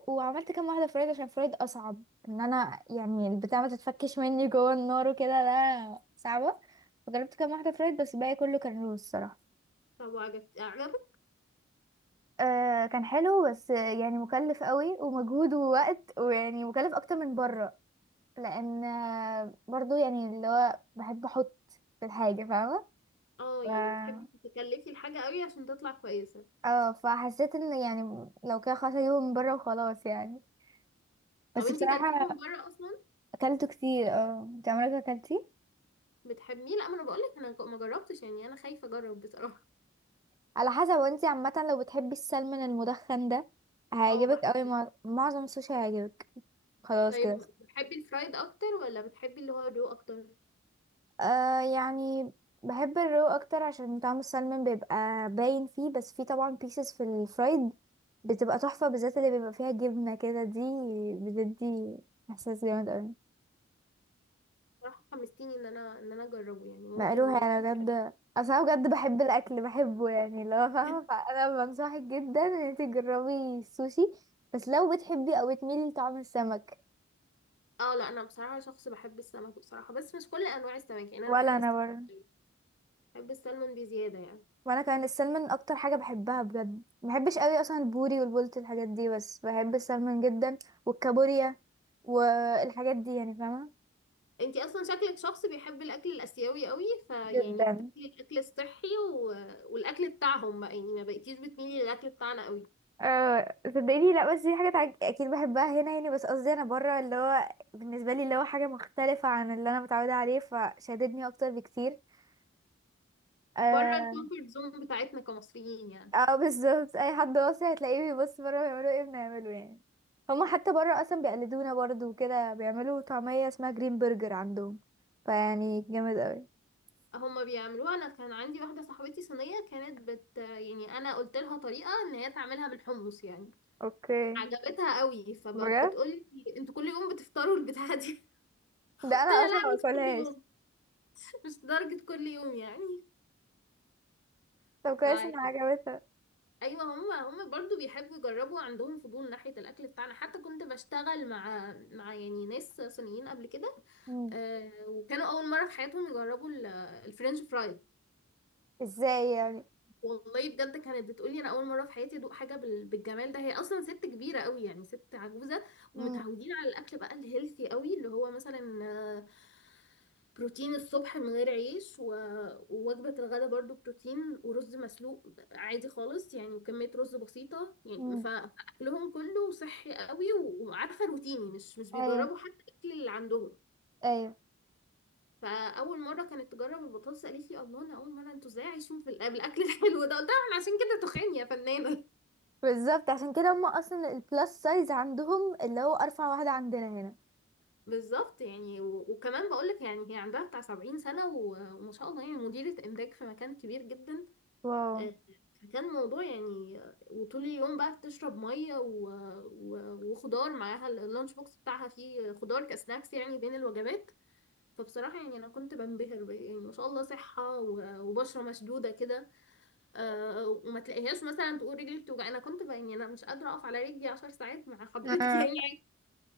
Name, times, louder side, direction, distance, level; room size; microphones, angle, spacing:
voice 1, 0.0-6.0 6.2-6.6 7.1-9.3 12.4-17.7 18.4-21.5 22.0-22.8 23.6-24.2 26.6-30.4 31.5-32.3 33.4-35.4 40.6-43.4 43.9-46.1 46.8-47.4 51.2-52.3 52.6-57.7 58.2-62.0 62.3-63.1 67.0-74.2 74.5-76.6 81.3-82.1 84.7-90.6 90.9-91.5 92.1-93.7 97.3-97.9 103.0-112.0 113.6-114.2 116.1-119.8 120.3-124.8 125.3-126.5 133.8-134.4 135.5-135.9 139.0-140.2 144.8-146.0 154.1-154.3 158.8-159.6 166.0-166.2 178.0-178.3 181.9-182.3 184.0-184.3 192.6-197.1 204.6-205.1 225.0-225.5, right 3 dB, 20° right, 0.4 m, -30 dB
voice 2, 10.0-11.0 23.4-24.3 24.5-26.4 31.6-33.0 36.2-39.6 44.1-44.4 47.1-47.4 47.8-50.3 64.8-67.7 70.8-71.0 77.8-81.6 82.1-82.2 83.1-84.4 94.4-97.7 98.0-102.7 113.7-116.1 127.1-133.5 134.3-138.2 139.0-140.3 141.2-143.0 145.0-145.3 146.6-157.8 160.0-169.7 170.4-178.5 178.8-182.5 182.8-183.6 185.4-192.0 197.9-204.3 204.9-205.2 205.6-214.0 214.8-219.3 219.9-225.7, left 3 dB, 60° left, 1.0 m, -36 dB
11.5 x 6.3 x 3.7 m
head